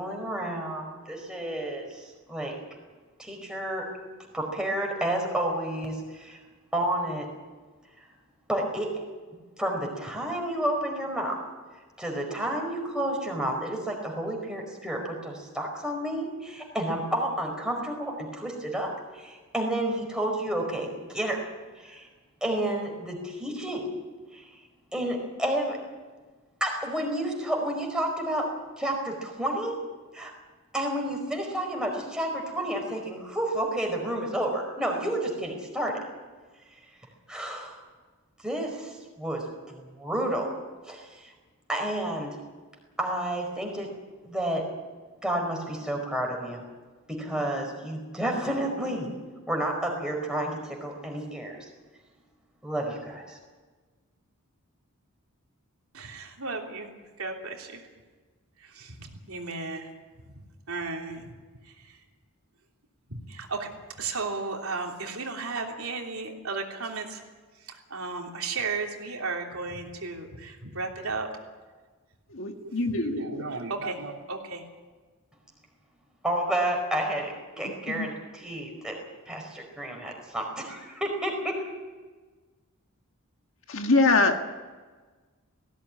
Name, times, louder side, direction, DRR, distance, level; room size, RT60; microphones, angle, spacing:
voice 1, 0.0-2.5 3.2-3.9 4.3-6.4 6.7-7.3 8.5-9.0 9.6-11.4 12.0-18.9 19.1-21.4 21.8-22.1 22.4-23.9 24.3-24.5 24.9-25.8 26.6-28.5 28.8-29.8 30.1-30.3 30.7-36.0 37.3-37.8 38.4-40.5 40.8-41.3 41.7-42.4 43.0-43.9 44.2-44.6 45.2-46.6 47.1-49.1 49.5-51.7 52.6-53.4 76.2-81.7, right 1 dB, 5° right, 0 dB, 4.8 m, -30 dB
voice 2, 55.9-56.9 57.2-57.8 58.6-59.9 60.7-61.3 61.6-62.0 63.1-63.7 64.0-67.2 67.6-71.3 72.6-74.6, right 4 dB, 75° right, 1 dB, 3.3 m, -34 dB
voice 3, 72.4-73.2 77.9-78.1 83.7-84.4, left 3 dB, 60° left, 5 dB, 1.8 m, -23 dB
19.0 x 16.5 x 9.8 m, 1.4 s
head